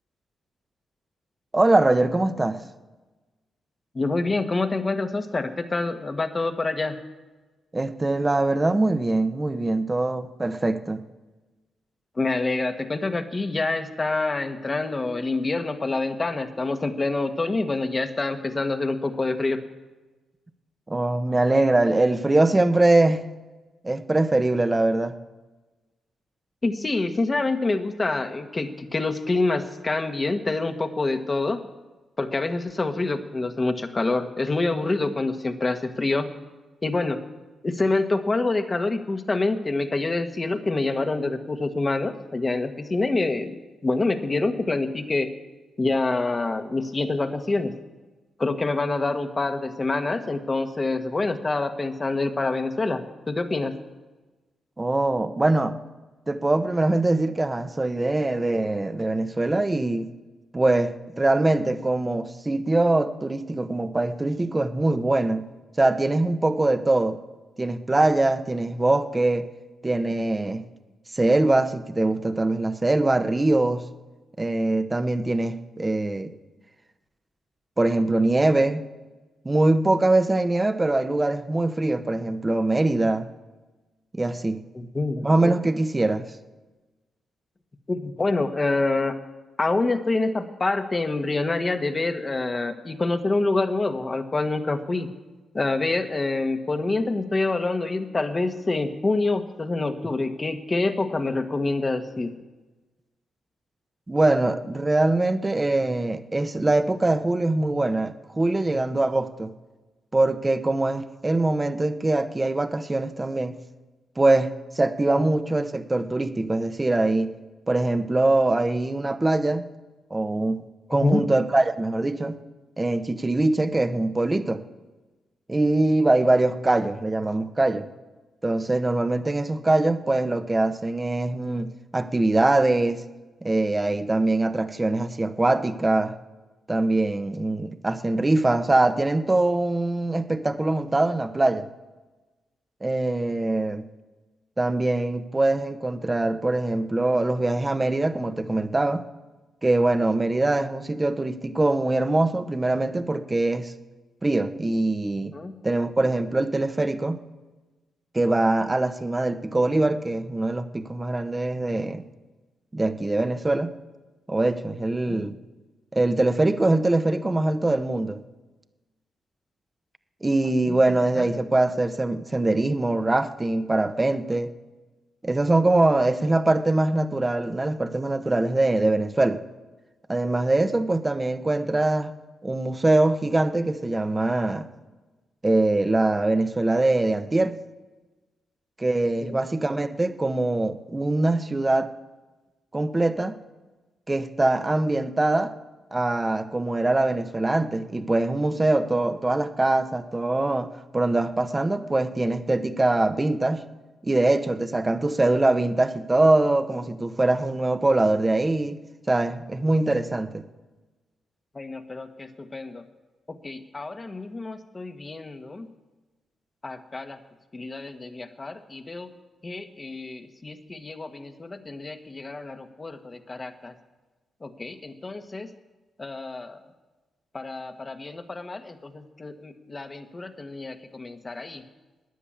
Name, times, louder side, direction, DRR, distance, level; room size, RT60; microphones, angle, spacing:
voice 1, 1.5-2.6 7.7-11.0 20.9-23.2 23.8-25.1 54.8-55.8 56.3-60.1 60.5-65.5 65.8-67.2 67.6-69.5 69.8-70.6 71.1-73.8 74.4-76.3 77.8-78.8 79.4-83.3 84.1-84.6 85.2-86.3 104.1-109.5 110.1-113.5 114.2-117.3 117.7-119.7 120.1-120.6 120.9-122.4 122.8-124.6 125.5-127.9 128.4-133.0 133.4-136.1 136.7-141.7 142.8-143.9 144.6-149.0 149.6-153.7 154.2-155.3 155.6-157.2 158.1-162.0 162.7-163.7 164.3-165.3 165.9-168.2 170.2-174.5 175.2-179.4 180.1-182.1 182.4-184.7 185.4-187.5 188.8-191.9 192.7-193.4 194.1-195.5 195.9-203.6 204.0-208.8 209.1-210.4, right 2 dB, 25° right, 10 dB, 1.2 m, -23 dB
voice 2, 3.9-7.0 12.1-19.6 26.6-31.6 32.2-36.3 36.8-37.2 37.6-45.3 45.8-47.7 48.4-53.8 84.7-85.3 87.9-89.2 89.6-95.1 95.5-102.4 115.1-115.3 120.9-121.2 155.3-155.6 164.9-165.3 170.4-171.3 189.2-189.4 211.5-212.9 213.3-215.7 216.6-217.2 217.5-219.1 219.4-223.8 224.4-225.5 226.0-226.7 227.3-231.6, left 3 dB, 35° left, 7 dB, 1.6 m, -27 dB
12.5 x 10.0 x 8.7 m, 1.2 s
hypercardioid pair, 40°, 0 cm